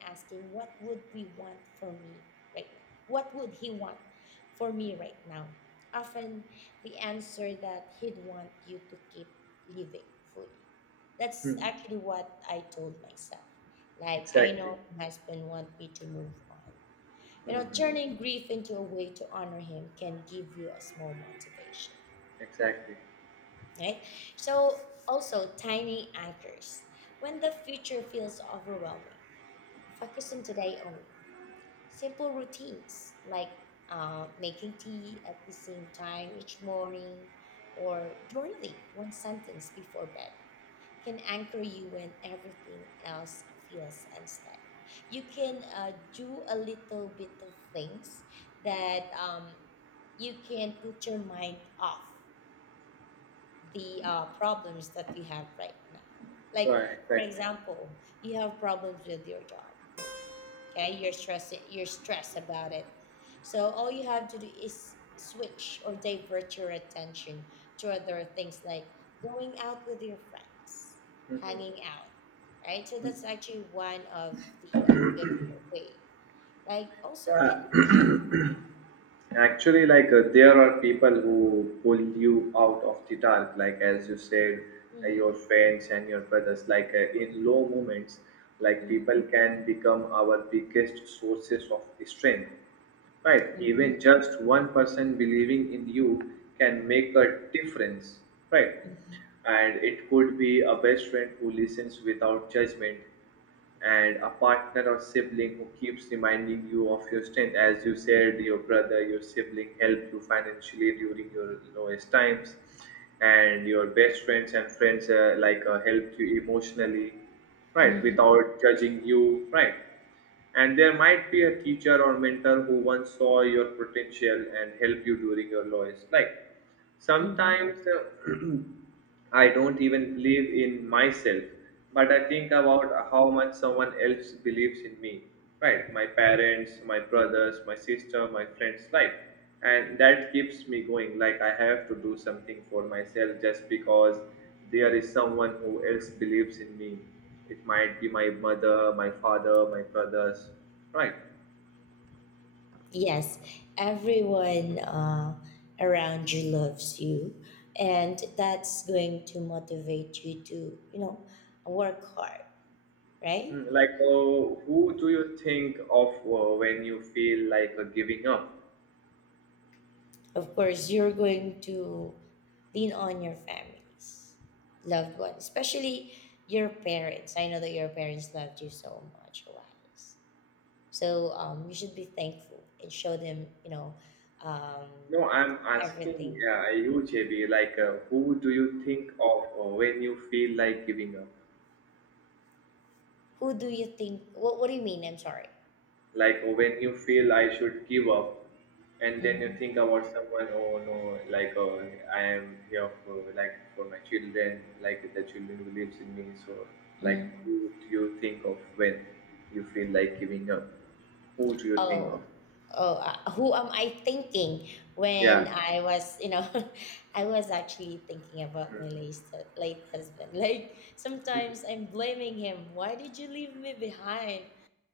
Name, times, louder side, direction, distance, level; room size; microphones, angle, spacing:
voice 1, 0.0-1.6 1.8-2.1 2.5-2.6 3.1-3.9 4.6-5.5 5.9-6.4 6.8-8.8 9.2-9.3 9.7-9.9 10.4-10.5 11.2-11.3 11.6-12.9 14.0-16.3 17.5-21.3 21.7-21.9 23.8-24.8 25.1-26.7 27.2-29.0 30.2-31.0 32.0-32.8 33.3-33.5 33.9-35.3 35.7-37.3 37.8-39.6 39.9-40.3 41.1-43.3 43.7-44.2 45.1-47.3 47.7-48.0 48.6-49.5 50.2-52.0 53.7-55.7 56.5-56.7 57.2-57.9 58.2-59.6 60.8-62.8 63.5-64.7 65.3-67.4 67.8-68.8 69.2-70.2 71.4-72.1 72.6-74.3 74.8-74.9 75.5-75.9 76.7-77.6 84.9-85.2 88.8-89.1 93.6-94.0 98.8-99.2 117.8-118.2 127.2-127.5 152.9-155.4 155.8-157.3 157.8-161.2 161.7-162.4 163.2-163.6 170.3-172.1 172.7-173.6 174.8-176.0 176.5-179.1 179.5-179.6 181.0-182.3 182.8-183.9 184.4-185.1 185.8-186.4 193.4-195.5 199.2-199.6 207.0-207.3 211.8-212.1 212.7-220.6 221.0-224.4, left 5 dB, 40° left, 0.3 m, -34 dB
voice 2, 56.7-57.3 71.3-71.6 73.0-73.1 74.3-74.5 74.7-75.5 77.3-78.6 79.3-84.6 85.0-88.1 88.6-90.9 91.2-91.8 92.2-92.4 93.2-96.2 96.6-98.0 98.5-98.8 99.4-103.0 103.8-112.4 113.2-117.1 117.7-119.8 120.5-126.4 127.1-128.6 129.3-131.4 131.9-135.2 135.6-139.2 139.6-144.2 144.7-147.0 147.7-150.4 150.9-151.1 163.5-168.5 185.1-191.3 196.1-198.4 199.0-203.5 203.8-206.6 207.0-207.2 207.5-209.0 209.5-210.7 211.4-212.2 215.2-215.4 218.7-218.8, right 7 dB, 75° right, 0.3 m, -25 dB
Keyboard (musical), 60.0-63.9, equal, 15° right, 0.8 m, -51 dB
10.0 x 7.1 x 2.6 m
head